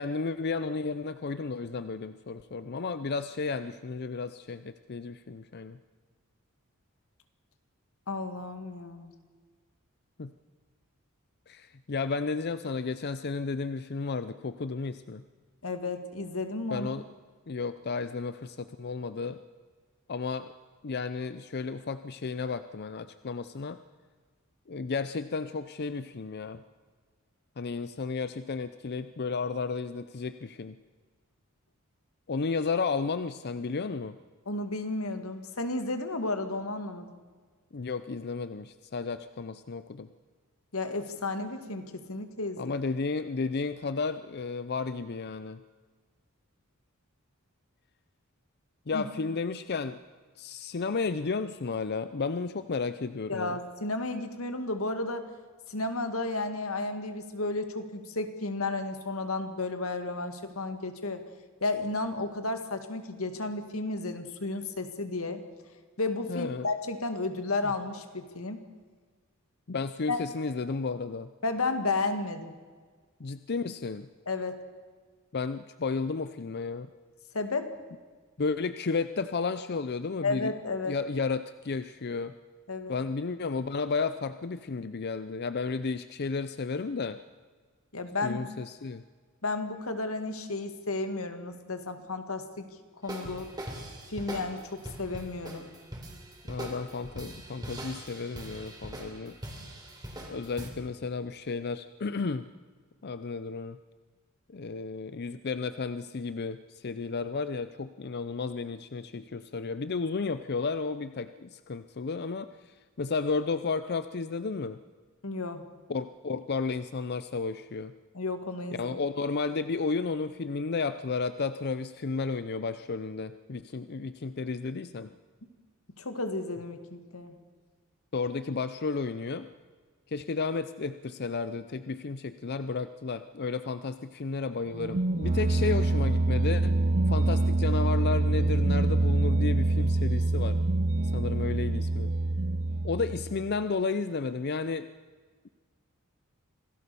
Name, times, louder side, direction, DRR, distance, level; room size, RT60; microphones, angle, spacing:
voice 1, 0.0-5.8 10.2-10.3 11.5-15.2 16.7-17.0 17.5-19.4 20.1-20.5 20.8-23.8 24.7-26.6 27.6-30.8 32.3-34.2 37.7-40.1 42.6-45.6 48.9-50.0 50.4-53.6 66.3-66.7 67.6-67.7 69.7-71.3 73.2-74.1 75.3-76.9 78.4-80.5 80.8-82.3 82.9-87.2 88.2-89.0 96.4-99.4 100.3-102.4 103.0-103.8 104.5-114.8 115.9-117.9 118.8-125.1 128.1-129.5 130.1-136.8 137.1-140.6 141.1-142.1 142.8-144.9, left 4 dB, 50° left, 12 dB, 0.6 m, -33 dB
voice 2, 8.1-9.1 15.6-16.9 34.5-37.1 40.7-42.7 48.9-49.0 53.3-55.3 55.7-61.2 61.6-65.4 66.0-68.6 70.1-70.2 71.4-72.5 74.3-74.6 77.3-77.7 80.2-81.0 82.7-83.0 87.9-88.4 89.4-92.7 93.0-93.5 94.1-95.7 115.2-115.6 118.1-118.9 126.0-127.4, left 3 dB, 85° left, 8 dB, 2.1 m, -33 dB
sound 1, 93.0-100.7, right 1 dB, 20° right, 3.4 m, -42 dB
sound 2, 134.7-143.5, right 2 dB, 40° right, 0.6 m, -26 dB
26.0 x 17.0 x 7.0 m, 1.5 s
head